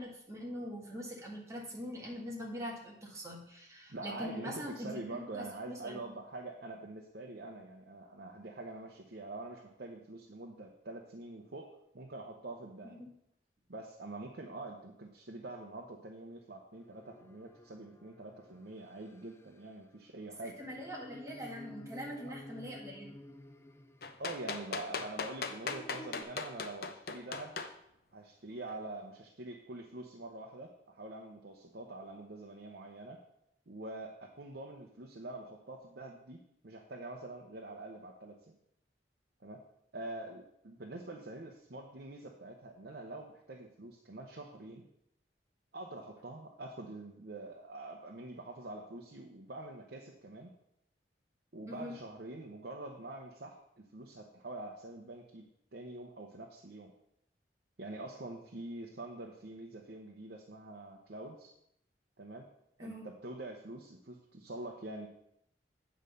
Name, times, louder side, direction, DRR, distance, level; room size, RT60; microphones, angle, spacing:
voice 1, 0.0-6.2 12.8-13.1 20.4-23.3 51.7-52.0 62.8-63.1, equal, 15° right, -2 dB, 1.8 m, -43 dB
voice 2, 3.9-11.7 11.9-13.0 13.7-20.6 22.2-22.4 24.2-27.6 28.1-33.2 33.7-38.5 39.4-39.6 39.9-44.9 45.7-50.5 51.5-55.4 55.7-56.9 57.8-61.5 62.2-62.4 62.8-65.1, right 2 dB, 65° right, 0 dB, 0.9 m, -45 dB
sound 1, 16.7-24.6 25.2-26.2, left 1 dB, 15° left, 0.4 m, -53 dB
sound 2, 24.0-27.7 28.7-28.8, left 4 dB, 55° left, 0.7 m, -38 dB
8.9 x 3.9 x 6.7 m, 0.76 s
head